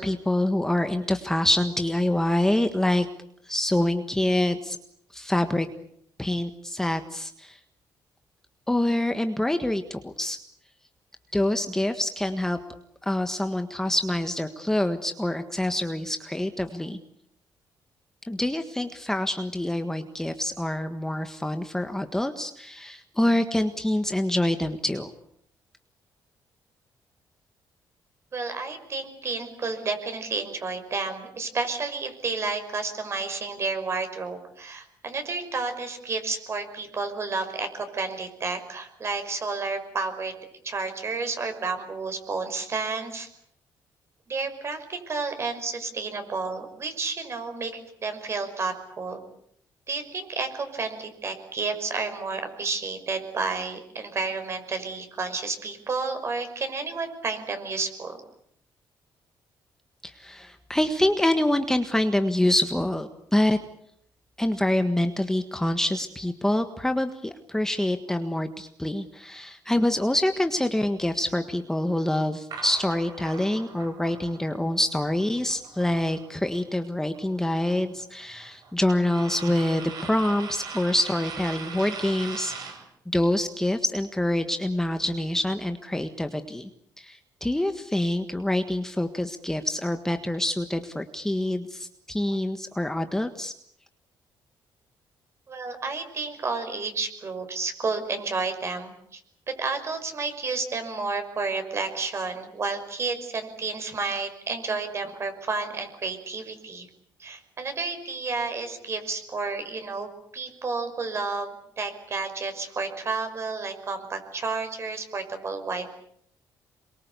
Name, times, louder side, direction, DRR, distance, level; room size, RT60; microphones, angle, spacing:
voice 1, 0.0-3.1 3.5-4.8 5.1-5.7 6.2-7.6 8.7-10.4 11.3-12.6 13.0-17.0 18.3-25.1 60.0-63.6 64.4-82.5 83.1-86.7 87.0-93.5, left 1 dB, 5° left, 7 dB, 1.6 m, -26 dB
voice 2, 28.3-40.3 40.6-43.3 44.3-49.2 49.9-58.2 95.5-99.2 99.5-106.9 107.2-111.5 111.8-115.9, right 4 dB, 40° right, 8 dB, 5.6 m, -31 dB
sound 1, 72.5-76.6 76.9-82.8, right 5 dB, 65° right, 7.1 m, -41 dB
27.0 x 23.0 x 8.3 m, 0.69 s
cardioid pair, 115°, 7 cm